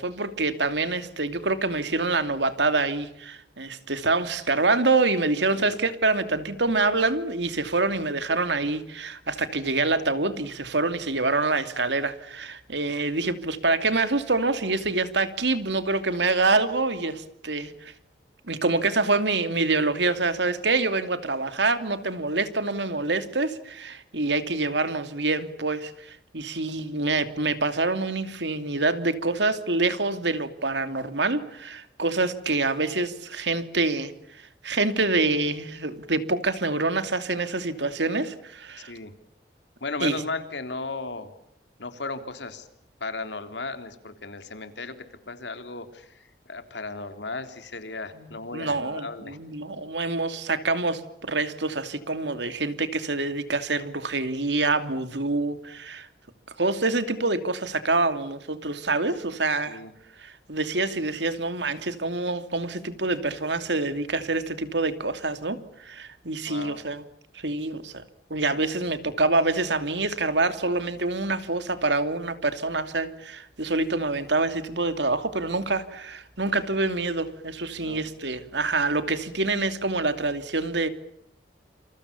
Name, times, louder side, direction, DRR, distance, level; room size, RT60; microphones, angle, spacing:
voice 1, 0.0-17.9 18.5-34.1 34.4-38.9 40.0-40.2 48.2-48.3 48.5-56.1 56.6-59.8 60.2-67.0 67.3-68.0 68.3-80.9, right 3 dB, 80° right, 10 dB, 2.8 m, -26 dB
voice 2, 38.8-39.1 39.8-41.3 41.8-42.7 43.0-49.4 59.7-59.9 66.5-66.8 68.4-68.6 77.8-78.0, left 3 dB, 85° left, 8 dB, 3.7 m, -36 dB
28.5 x 28.5 x 7.0 m, 0.75 s
head